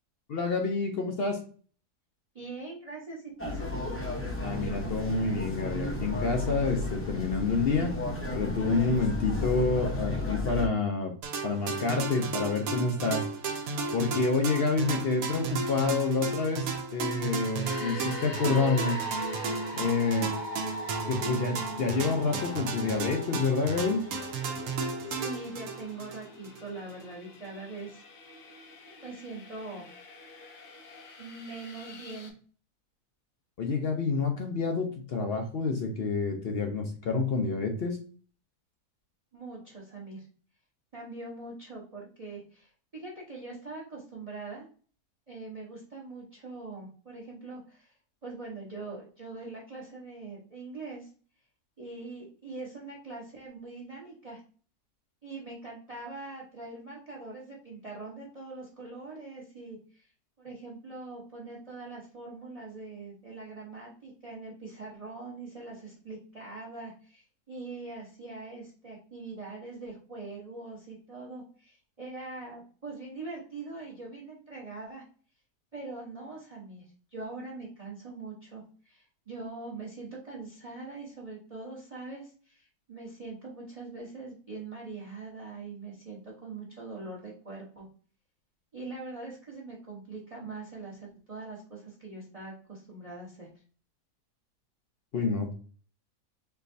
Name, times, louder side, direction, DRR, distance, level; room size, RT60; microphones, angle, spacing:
voice 1, 0.3-1.4 4.4-7.9 8.3-11.1 11.4-13.2 13.9-16.7 16.9-19.0 19.7-20.3 21.1-24.0 33.6-38.0 95.1-95.5, left 4 dB, 55° left, 4 dB, 0.6 m, -28 dB
voice 2, 2.3-4.0 25.1-28.0 28.9-29.9 31.2-32.3 39.3-40.3 40.9-44.7 45.3-47.9 48.2-51.1 51.8-54.4 55.2-60.1 60.4-75.0 75.7-76.8 77.1-87.9 88.7-93.5, right 3 dB, 30° right, -3 dB, 0.8 m, -42 dB
sound 1, 3.4-10.7, left 2 dB, 15° left, 0.5 m, -33 dB
sound 2, 11.2-26.6, right 4 dB, 70° right, 1.1 m, -34 dB
sound 3, 17.6-32.3, left 1 dB, 75° left, 1.4 m, -41 dB
4.5 x 3.1 x 2.6 m, 0.42 s
omnidirectional pair, 1.6 m